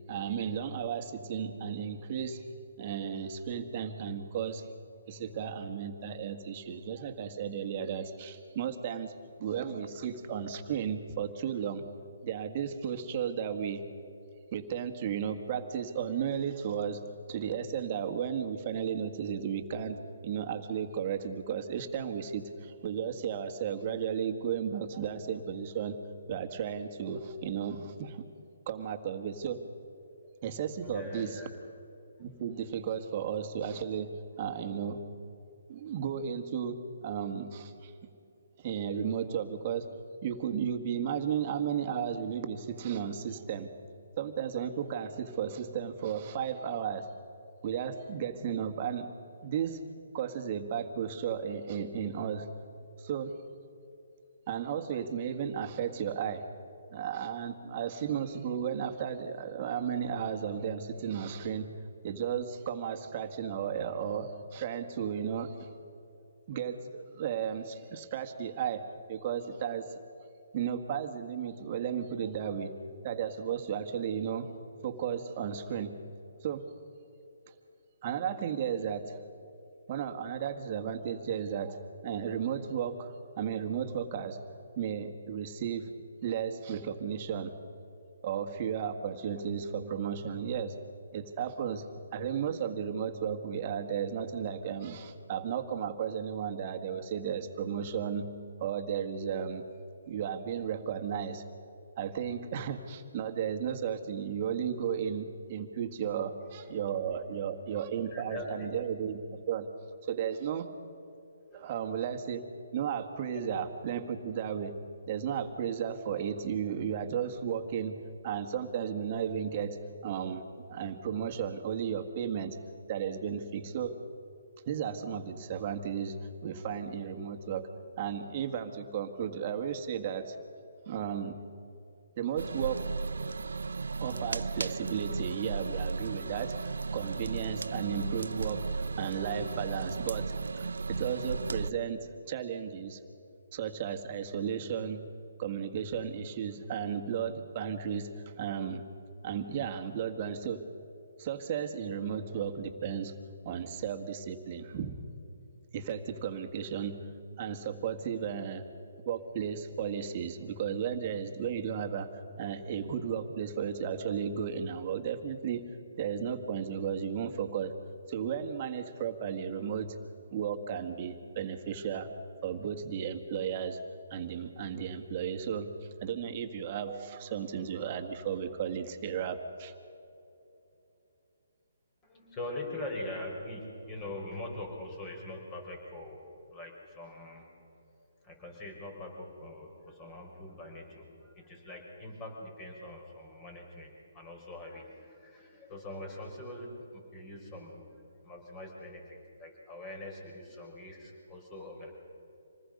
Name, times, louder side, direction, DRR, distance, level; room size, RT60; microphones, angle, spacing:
voice 1, 0.1-2.5 2.8-4.7 5.1-11.8 12.2-13.8 14.5-26.0 26.3-28.2 28.7-29.6 30.4-31.4 32.2-35.0 35.7-37.9 38.6-39.9 40.2-43.7 44.2-47.1 47.6-49.1 49.4-49.8 50.1-52.6 53.0-53.3 54.5-56.5 56.9-65.7 66.5-70.0 70.5-72.7 73.0-74.5 74.8-76.0 76.4-76.7 77.5-77.6 78.0-79.2 79.9-84.4 84.8-85.9 86.2-87.5 88.2-90.8 91.1-98.3 98.6-99.7 100.1-101.4 102.0-109.7 110.1-110.7 111.5-112.4 112.7-114.8 115.1-119.8 120.0-120.4 120.7-122.6 122.9-123.9 124.7-127.7 128.0-130.4 130.9-131.4 132.2-132.8 134.0-143.0 143.5-148.8 149.2-150.7 151.2-153.1 153.5-155.0 155.7-157.0 157.4-158.6 159.1-165.6 165.9-167.7 168.1-170.0 170.3-172.1 172.4-173.8 174.1-179.7, right 8 dB, 35° right, 6 dB, 1.7 m, -34 dB
voice 2, 30.8-31.5 108.0-108.7 111.4-111.8 113.3-113.4 182.0-187.5 188.2-201.9, left 1 dB, 20° left, 1 dB, 5.7 m, -43 dB
sound 1, 132.4-141.7, right 4 dB, 80° right, 0.5 m, -35 dB
26.5 x 20.0 x 5.4 m, 2.8 s
hypercardioid pair, 150°, 0 cm